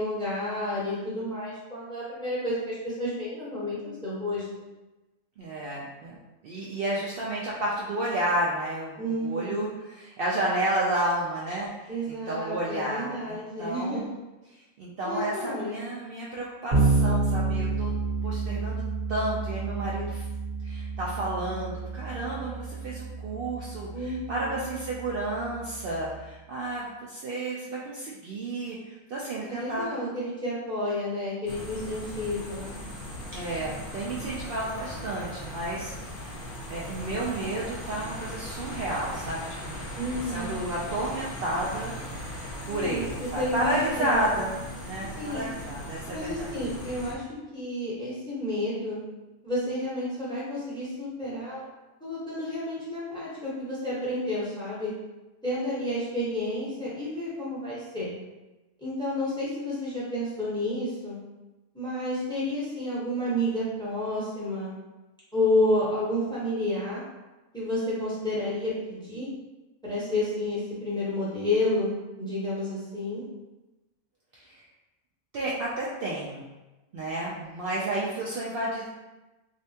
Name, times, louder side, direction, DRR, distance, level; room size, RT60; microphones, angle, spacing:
voice 1, 0.0-4.7 9.0-9.7 11.9-14.0 15.0-15.9 23.9-24.6 29.4-32.7 40.0-40.6 42.7-44.5 45.1-45.5 46.1-47.3 47.5-49.0 49.4-51.6 52.0-54.9 55.4-58.1 58.8-61.2 61.7-64.7 65.3-67.0 67.5-69.3 69.8-71.9 72.2-73.2, left 1 dB, 5° left, -8 dB, 0.7 m, -30 dB
voice 2, 5.4-6.2 6.4-14.1 14.5-17.9 18.2-18.8 19.1-20.2 20.6-30.2 33.3-39.9 40.3-42.0 42.7-46.5 74.3-74.6 75.3-76.4 76.9-78.9, right 1 dB, 85° right, -5 dB, 0.5 m, -31 dB
Bass guitar, 16.7-26.4, right 3 dB, 45° right, 0.8 m, -30 dB
sound 1, 31.5-47.1, equal, 55° left, 0.6 m, -38 dB
3.2 x 2.7 x 2.7 m, 1.1 s
omnidirectional pair, 1.5 m